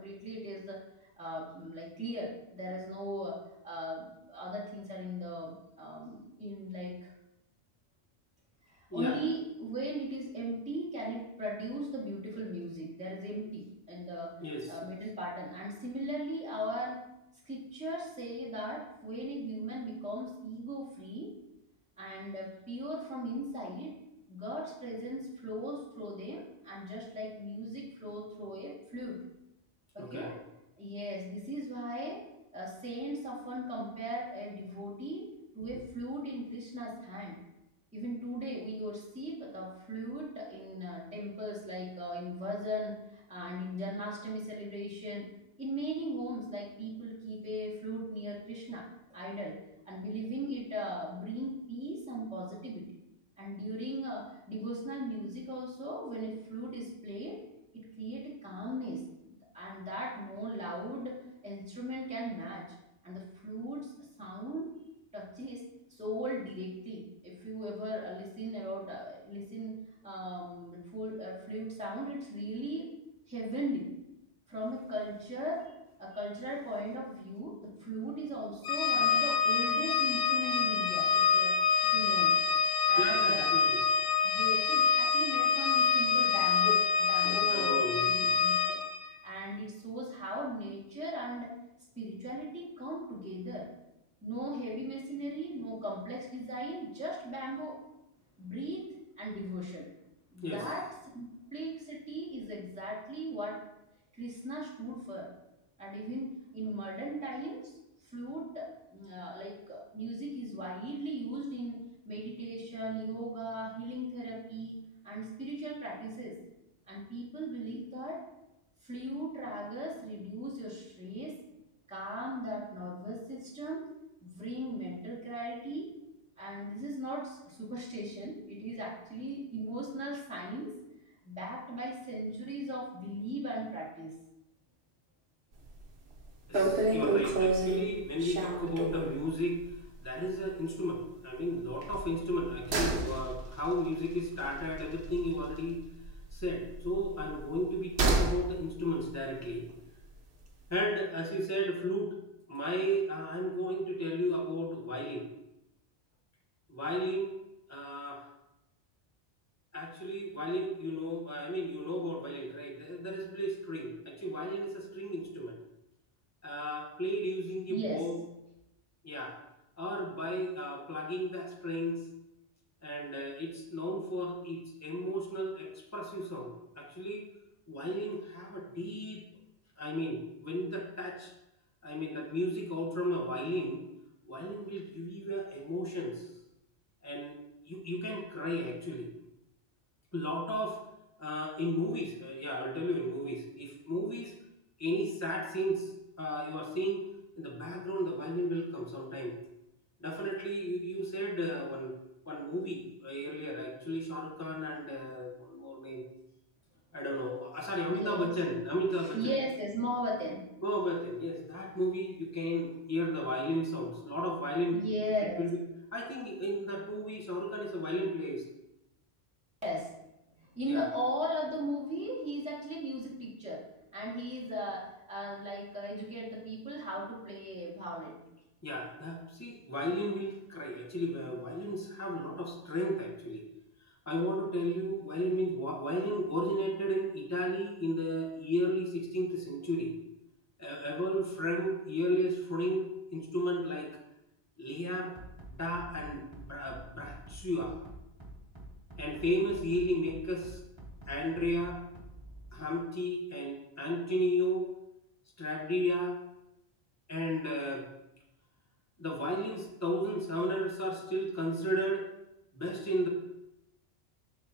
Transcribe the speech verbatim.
completely it is uh, like clear. There is no uh, other things are in the um, in like Yeah. only when it is empty can it produce the beautiful music. There is empty in the uh, Yes. middle pattern. And similarly, our scriptures say that when a human becomes ego free and uh, pure from inside, God's presence flows through them, and just like music flows through a flute. Okay? Okay. Yes, this is why uh, saints often compare a devotee to a flute in Krishna's hand. Even today, we worship the flute in uh, temples like uh, in Vajan and in Janmashtami celebration. In many homes, like people keep a flute near Krishna idol and believing it uh, bring peace and positivity. And during uh, devotional music also, when a flute is played, it creates a calmness and that no loud instrument can match. And the flute's sound touches soul directly. If you ever uh, listen about uh, listen um, full uh, flute sound, it's really heavenly. From a culture, a cultural point of view, the flute is also one of the oldest instrument in India. If you if you know, Yeah, and yeah, uh, definitely. yes, it actually made from simple bamboo, Yes, bamboo bamboo. Yes. leaf, and it shows how nature and spirituality come together. No heavy machinery, no complex design, just bamboo, breathe, and devotion. Yes. That simplicity is exactly what Krishna stood for. And even in modern times, flute, uh, like uh, music, is widely used in meditation, yoga, healing therapy, and spiritual practices. And people believe that flute ragas reduce your stress, calm that nervous system, bring mental clarity. And this is not s- superstition, it is actually emotional science backed by centuries of belief and practice. Totally You are right. Actually, when we talk about the music, that is an instrument. I mean, lot of instrument. Actually, uh, how music is started, everything you already said. So I'm going to be talking about the instruments directly. And as you said, flute. My uh, I'm going to tell you about violin. Violin. Uh, Actually, violin, you know, I mean, you know about violin, right? There, there is a string. Actually, violin is a string instrument, uh, played using a Yes. bow, yeah, or by uh, plugging the strings, and uh, it's known for its emotional expressive sound. Actually, violin have a deep, I mean, when the touch, I mean, the music out from a violin, violin will give you the emotions, and you, you can cry actually. Lot of uh, in movies, uh, yeah, I'll tell you, in movies, if movies any sad scenes uh, you are seeing, in the background the violin will come sometime. Definitely, you, you said uh, one one movie uh, earlier, actually Shah Rukh Khan and uh, one more name, I don't know, uh, sorry, Amitabh Yes. Bachchan, Amitabh Bachchan. Yes, yes, Mohabbatin. Oh, but then, yes, that movie you can hear the violin sounds, lot of violin. It will Yes. be, I think in that movie Shah Rukh Khan is a violin player. Yes. In the Yeah. all of the movie, he is actually a music teacher, and he is uh, uh, like uh, educate the people how to play violin. Yeah, that, see, violin will cry. Actually, uh, violins have a lot of strength. Actually, I want to tell you, violin means vi- violin originated in Italy in the early sixteenth century. Uh, evolved from earliest string instrument like lyre, da, and bra- braccia, and famous early makers Andrea Hamti and Antonio Stradilia, and uh, the violins one thousand seven hundreds are still considered best in the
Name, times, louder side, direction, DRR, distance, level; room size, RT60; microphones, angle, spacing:
voice 1, 0.0-3.4 3.6-7.1 8.8-14.3 14.7-17.0 17.4-21.3 22.0-23.9 24.3-29.2 29.9-30.4 30.8-32.2 32.5-35.3 35.5-37.4 37.9-45.3 45.6-48.9 49.1-49.6 49.9-52.8 53.4-57.4 57.7-61.2 61.4-62.7 63.0-63.9 64.2-64.7 65.1-65.6 65.9-69.7 70.0-72.9 73.3-73.9 74.5-75.7 76.0-81.5 81.8-82.3 82.9-83.5 84.2-88.8 89.2-91.5 92.0-93.7 94.2-97.8 98.4-98.9 99.2-99.9 100.3-103.6 104.1-105.3 105.8-107.8 108.0-111.8 112.1-116.3 116.9-118.2 118.8-121.3 121.9-123.8 124.2-125.8 126.4-130.7 131.2-134.1 167.7-168.0 207.9-208.3 209.1-210.4 214.7-215.4 219.6-219.9 220.4-223.6 223.9-228.2, equal, 5° right, -7 dB, 2.0 m, -38 dB
voice 2, 14.4-14.7 30.0-30.4 83.0-83.8 87.2-88.1 100.4-100.6 136.5-139.6 140.0-145.8 146.3-149.7 150.7-152.2 152.5-155.3 156.7-157.4 157.7-158.2 159.7-165.5 166.4-168.2 169.0-169.4 169.8-172.0 172.8-177.3 177.7-179.2 179.8-181.3 181.8-183.8 184.3-186.3 187.0-187.4 187.7-189.1 190.1-190.8 191.2-194.3 194.8-195.9 196.2-197.0 197.4-199.3 200.0-201.9 202.3-206.0 206.9-209.4 210.6-214.8 215.4-215.6 215.9-218.4 220.6-220.8 228.6-233.4 234.1-239.9 240.6-243.9 244.6-245.1 245.5-247.8 249.0-250.6 251.1-251.8 252.5-254.7 255.4-256.2 257.1-257.9 259.0-262.1 262.5-263.1, equal, 15° left, 0 dB, 1.1 m, -34 dB
Organ, 78.6-89.1, left 6 dB, 60° left, 0.9 m, -27 dB
sound 1, 135.6-135.9 136.2-136.3 136.5-139.2 139.6-139.8 140.1-140.2 141.8-145.7 146.0-148.4 148.7-148.8, right 2 dB, 65° right, 1.2 m, -31 dB
Bass drum, 245.1-252.5, right 2 dB, 25° right, 1.7 m, -47 dB
12.0 x 4.1 x 2.8 m, 0.88 s
omnidirectional pair, 1.2 m